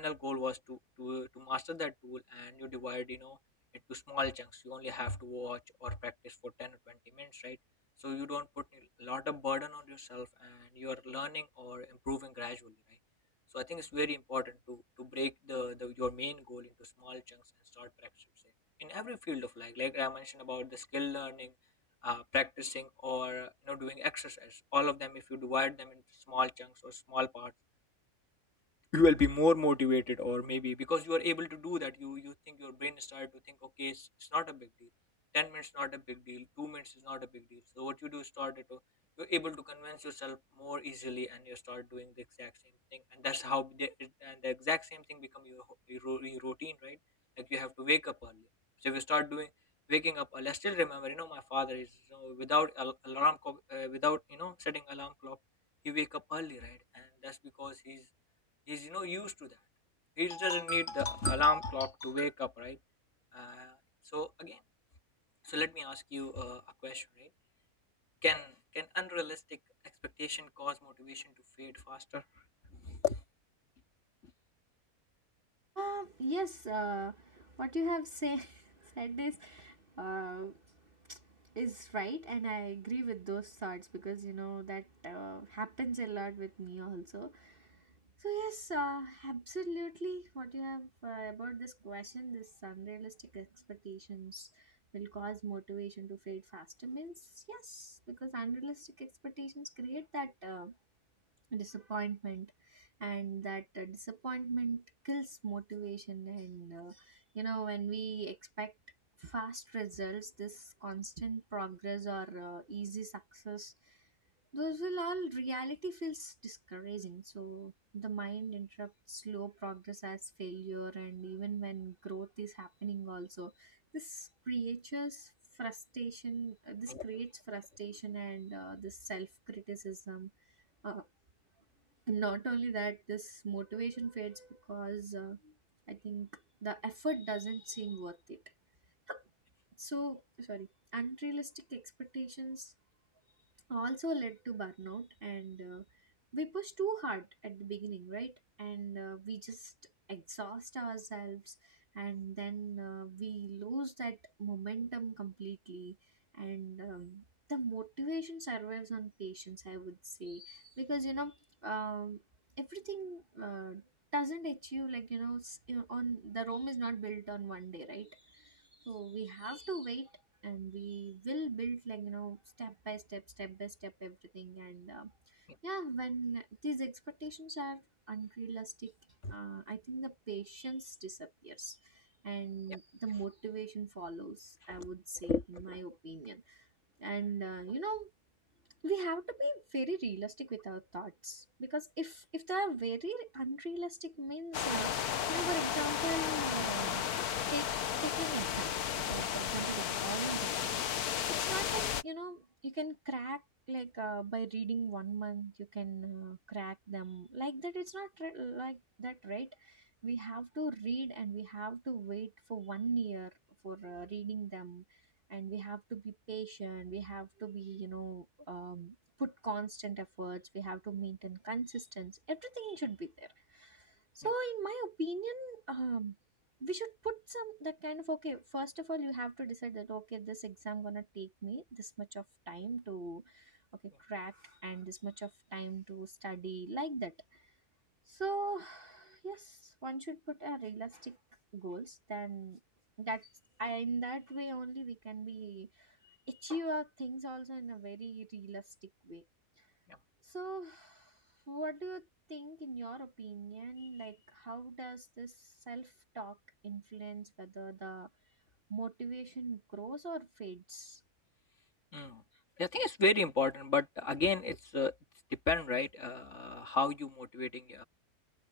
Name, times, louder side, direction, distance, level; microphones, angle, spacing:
voice 1, 0.0-3.4 3.9-7.6 8.0-12.7 13.5-17.4 17.8-17.9 18.8-21.5 22.0-27.5 28.9-34.9 35.3-38.8 39.2-42.5 42.9-47.0 47.4-48.4 48.8-49.5 49.9-55.4 55.8-58.0 58.7-59.6 60.2-62.8 63.3-63.8 64.1-64.6 65.4-67.3 68.2-69.6 70.2-71.2 71.6-72.2 72.7-73.2 126.9-127.0 179.2-179.3 185.3-185.4 249.9-250.0 261.9-262.2 262.6-264.9 265.3-267.8, left 3 dB, 50° left, 2.9 m, -36 dB
voice 2, 75.7-80.8 81.1-81.3 81.5-87.9 88.2-100.7 101.5-108.7 109.2-114.0 114.5-130.3 130.8-131.1 132.1-135.5 135.9-138.4 139.1-139.2 139.8-142.7 143.7-145.8 146.3-149.7 150.1-156.0 156.3-157.2 157.5-162.2 162.6-163.8 164.1-178.9 179.3-186.7 187.0-188.1 188.8-197.1 197.5-197.7 198.0-198.8 199.1-213.3 213.6-215.0 215.3-226.1 226.6-233.6 234.0-237.5 238.1-241.2 241.5-242.6 243.0-243.3 243.6-249.2 249.6-249.7 250.2-251.2 251.5-256.4 256.6-258.1 258.7-261.0, right 3 dB, 40° right, 1.5 m, -39 dB
sound 1, 194.5-202.0, left 9 dB, 80° left, 1.4 m, -34 dB
omnidirectional pair, 1.6 m